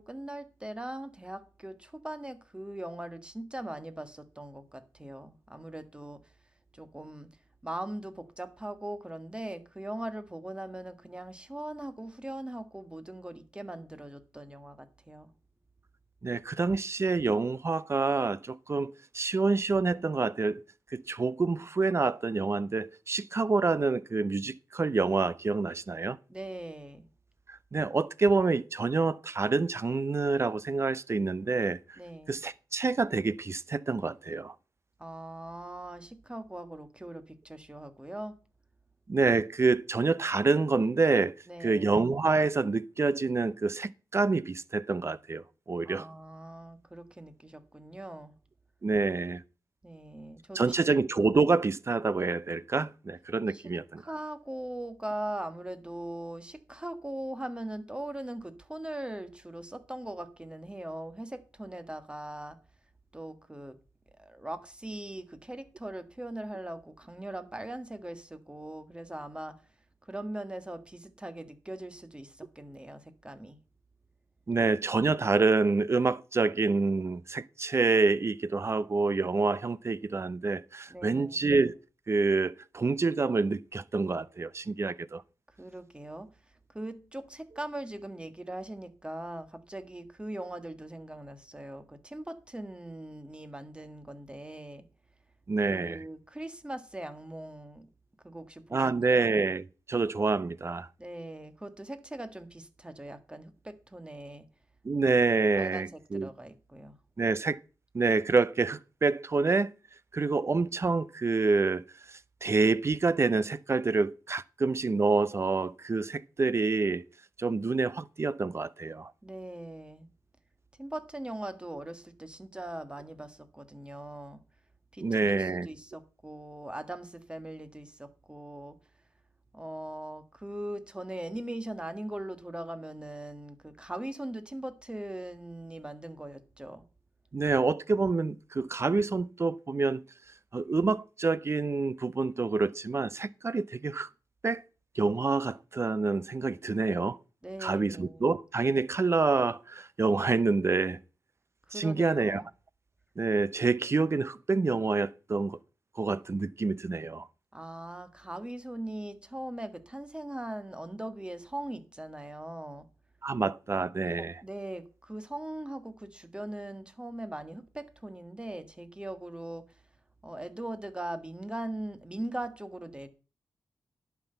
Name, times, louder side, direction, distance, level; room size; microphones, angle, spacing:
voice 1, 0.0-6.2 6.7-7.3 7.6-15.3 26.3-27.1 32.0-32.4 35.0-38.4 41.5-41.9 45.8-48.3 49.8-50.8 53.5-53.7 54.0-62.6 63.1-63.8 64.2-69.6 70.0-73.6 80.9-81.4 85.6-86.3 86.7-94.8 95.7-97.9 98.2-99.4 101.0-104.5 105.5-107.0 119.2-120.1 120.8-124.4 124.9-128.8 129.5-136.8 147.4-148.2 151.7-152.5 157.5-162.9 164.2-169.7 170.2-173.1, right 1 dB, 15° right, 1.6 m, -40 dB
voice 2, 16.2-20.6 20.9-26.2 27.5-31.8 32.3-34.5 39.1-41.3 41.6-46.1 48.8-49.4 50.5-54.0 74.5-81.8 82.1-85.2 95.5-96.0 98.7-100.9 104.8-106.3 107.2-107.6 107.9-109.7 110.1-117.0 117.4-119.1 125.0-125.7 137.3-140.0 140.5-144.1 144.4-144.6 145.0-147.2 147.6-151.0 151.7-152.4 153.2-155.6 156.0-157.3 163.2-164.3, right 3 dB, 40° right, 0.7 m, -27 dB
11.0 x 5.9 x 8.0 m
cardioid pair, 60°, 7 cm